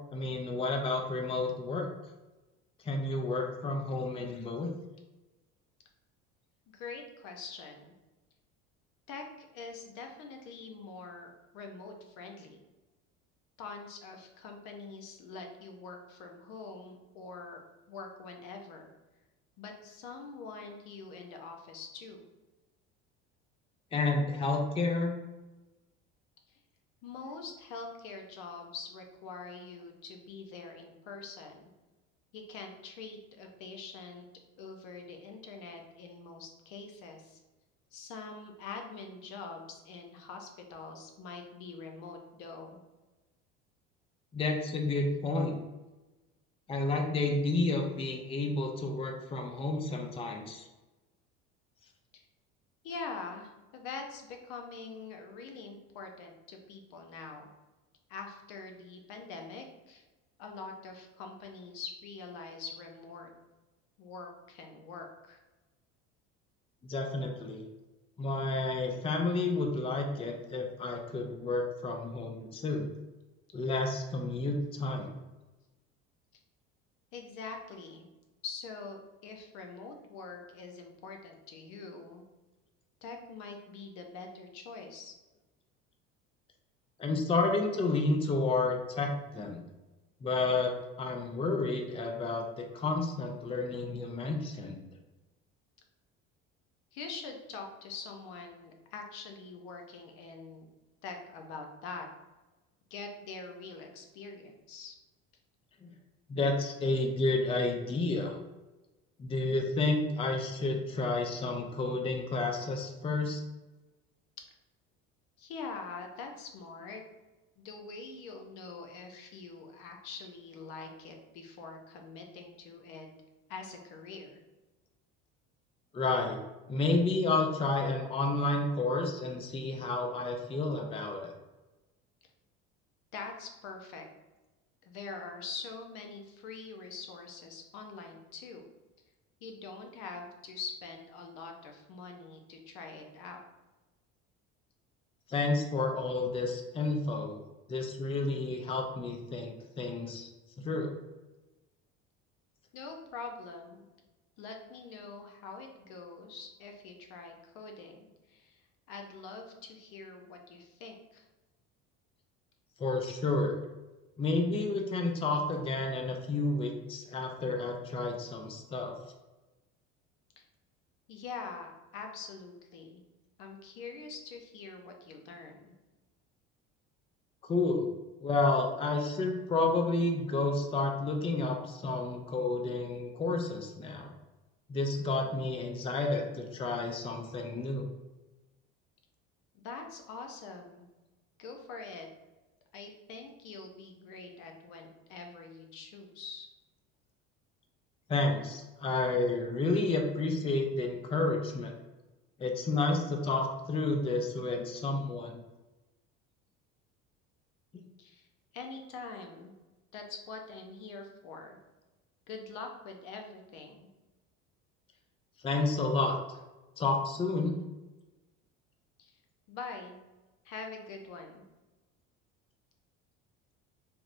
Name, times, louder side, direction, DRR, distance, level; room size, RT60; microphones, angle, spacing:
voice 1, 0.1-1.9 2.8-4.7 23.9-25.2 44.3-45.6 46.7-50.7 66.8-67.6 68.2-72.9 73.5-75.1 87.0-89.6 90.2-94.8 105.8-105.9 106.3-108.4 109.2-113.4 125.9-126.4 126.7-131.3 145.3-147.4 147.7-150.3 150.6-150.9 162.8-163.6 164.2-168.9 177.5-177.9 178.2-184.1 184.7-187.9 198.1-201.7 202.4-205.4 215.4-216.2 216.8-217.6, left 3 dB, 20° left, 3 dB, 0.4 m, -31 dB
voice 2, 6.7-7.9 9.1-12.6 13.6-17.6 17.9-18.9 19.6-22.2 26.5-26.6 27.0-31.7 32.3-34.3 34.6-37.4 37.9-42.8 52.1-52.2 52.8-57.5 58.1-60.0 60.4-63.3 64.0-65.4 77.1-78.1 78.4-82.2 83.0-85.1 96.9-100.7 101.0-102.1 102.9-104.9 115.4-117.0 117.6-123.1 123.5-124.4 133.1-134.1 134.8-138.7 139.4-143.4 152.7-153.9 154.4-161.3 170.4-170.5 171.1-173.0 173.4-175.7 189.5-190.9 191.4-192.1 192.7-196.5 208.0-208.3 208.5-209.5 209.9-211.6 212.3-213.9 219.0-219.1 219.5-220.0 220.4-221.4, left 4 dB, 75° left, 3 dB, 0.7 m, -44 dB
4.3 x 2.0 x 2.5 m, 1.1 s
supercardioid pair, 90°, 30 cm